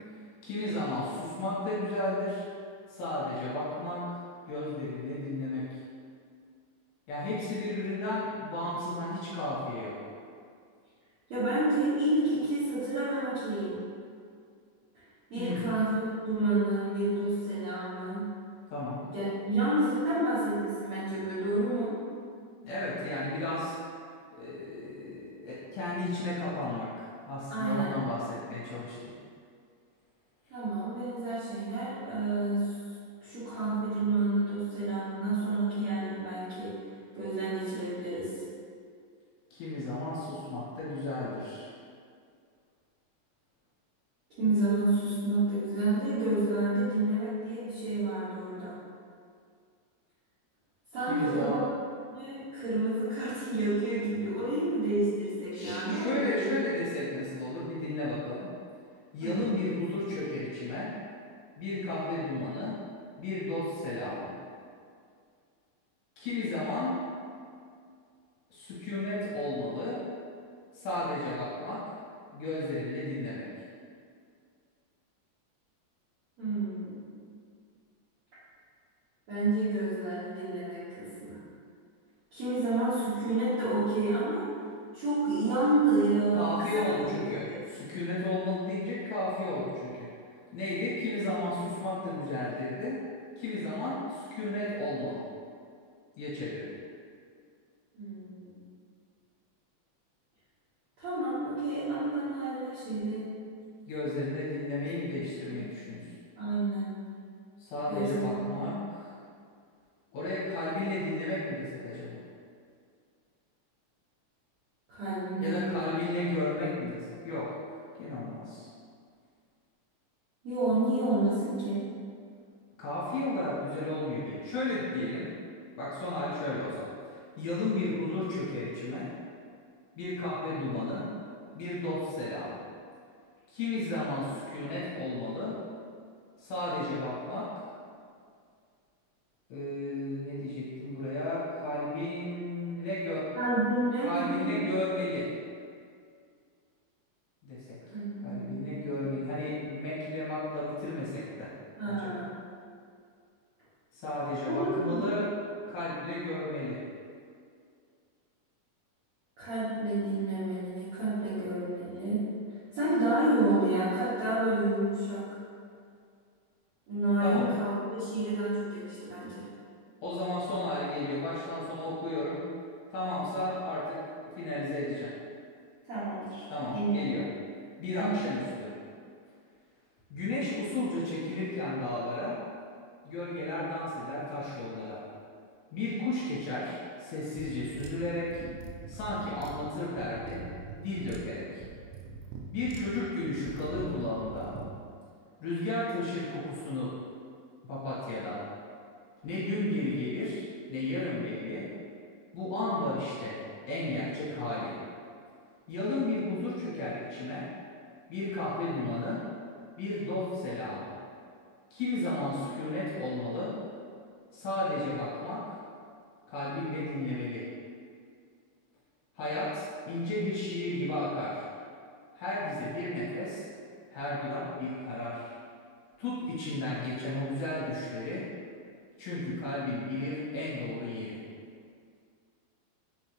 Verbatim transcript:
Kimi zaman susmak da güzeldir. Sadece bakmak, gözleriyle dinlemek. Yani hepsi birbirinden bağımsızdan hiç kafiye yok. Ya bence ilk iki satıra ben okeyim. Bir Hı. kahve dumanı, bir dost selamı. Tamam. Yani yan müzikten bahsetmişsin bence, böyle doğru mu? Evet, yani biraz e, kendi içine kapanmak. Aslında Aynen. ondan bahsetmeye çalıştım. Tamam, benzer şeyler. Ee, şu kahve dumanı, dost selamından sonraki yerleri belki gözden geçirebiliriz. Kimi zaman susmak da güzeldir. Kimi zaman susmak da güzeldir, gözlerde dinlemek diye bir şey vardı orada. Sanki Kimi zaman... kırmızı kart yakıyor gibi. Orayı mı değiştirsek yani? Şöyle, şöyle desek nasıl olur? Bir dinle bakalım. Yanı bir huzur çöker içime, bir kahve dumanı, bir dost selamı. Kimi zaman sükunet olmalı, sadece bakmak, gözleriyle dinlemek. Hmm. Bence gözlerle dinlemek kısmı. Kimi zaman sükunet de okey ama çok yandı ya. Kafiye oldu çünkü. Sükunet olmalı diyecek, kafiye oldu çünkü. Neydi? Kimi zaman susmak da güzeldirdi. Kimi zaman sükunet olmalı diye çevirdi. Hmm. Tamam, okey. Ama ben hala şeyi... Gözlerinde dinlemeyi mi değiştirmeyi düşünüyorsun? Aynen. Sadece evet. Bakmak. Oraya kalbiyle dinlemek mi desek acaba? Kalbiyle. Ya da kalbiyle görmek mi desek? Yok. Yine olmaz. Yok, niye olmasın ki? Kafiye olarak güzel olmuyor. Şöyle diyelim. Bak son hali şöyle olsa. Yalın bir huzur çöker içime. Bir kahve dumanı. Bir dost selamı. Kimi zaman sükunet olmalı. Sadece bakmak. Ee, ne diyecektim buraya? Kalbinle gör, kalbinle görmeli desek. Hı. Kalbinle görmeli. Hani mekle makla bitirmesek de. Sadece bakmalı, kalple görmeli. Kalple dinlemeli, kalple görmeli. Sanki daha iyi oldu ya. Kalp daha böyle yumuşak. Naim Kavga şiirden çok yakıştı bence. O zaman son hali geliyor. Baştan sona okuyorum. Tamamsa artık finalize edeceğim. Tamamdır. Tamam, geliyor. Bir akşamüstü. Güneş usulca çekilirken dağlara, gölgeler dans eder taş yollara. Bir kuş geçer, sessizce süzülerek, sanki anlatır derdi, dil dökerek. Bir çocuk gülüşü kalır kulağında, rüzgar taşır kokusunu papatyadan. Ne gün bir gelir, ne yarın belli, bu an var işte en gerçek hali. Yalın bir huzur çöker içime, bir kahve dumanı, bir dost selamı. Kimi zaman sükunet olmalı, sadece bakmak, kalbinle dinlemeli. Hayat ince bir şiir gibi akar, her bize bir nefes, her dudak bir karar. Tut içinden geçen o güzel düşleri, çünkü kalbin bilir en doğru yeri.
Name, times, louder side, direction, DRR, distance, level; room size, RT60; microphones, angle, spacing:
voice 1, 0.4-2.5 2.9-4.2 4.5-5.7 7.1-10.0 15.4-15.8 18.7-19.1 22.6-23.7 24.4-29.1 39.5-41.7 51.1-51.6 55.5-58.5 59.1-61.0 61.6-62.8 63.2-64.3 66.2-67.0 68.5-70.0 70.7-71.9 72.3-73.5 86.3-90.1 90.5-93.0 93.4-95.3 96.2-96.7 103.9-106.1 107.6-109.2 110.1-112.2 115.4-117.5 118.0-118.7 122.8-125.3 125.8-126.9 127.4-129.1 130.0-131.1 131.5-132.6 133.5-135.6 136.4-137.5 139.5-143.3 144.0-145.3 147.4-147.8 148.2-151.5 151.9-152.1 153.9-155.3 155.7-156.8 167.2-167.5 170.0-172.5 172.9-175.1 176.5-177.2 177.8-178.7 180.1-182.4 183.0-185.0 185.7-188.4 188.9-190.4 190.8-191.6 192.5-194.6 195.4-196.9 197.6-198.4 199.2-201.7 202.3-203.4 203.7-204.8 205.7-207.5 208.1-209.2 209.8-210.9 211.7-213.6 214.3-215.6 216.3-217.5 219.2-221.5 222.1-223.5 223.9-225.3 226.0-228.3 229.0-231.2, left 2 dB, 75° left, -9 dB, 3.2 m, -33 dB
voice 2, 11.3-13.8 15.3-18.3 19.1-22.0 27.5-28.0 30.5-32.7 33.2-36.7 37.1-38.4 44.4-48.7 50.9-51.6 52.1-56.5 59.2-59.5 76.4-77.0 79.3-81.4 82.3-84.5 84.9-87.1 87.4-87.6 97.9-98.6 101.0-103.2 106.4-106.9 107.9-108.6 114.9-115.9 120.4-121.9 143.3-144.6 147.9-148.8 151.8-152.3 154.4-155.1 159.4-162.2 162.7-165.2 166.9-169.4 175.9-177.0 178.0-178.2, right 2 dB, 75° right, -15 dB, 1.6 m, -30 dB
sound 1, 187.4-194.7, right 5 dB, 90° right, 2.8 m, -43 dB
6.6 x 2.6 x 3.0 m, 2.2 s
omnidirectional pair, 5.1 m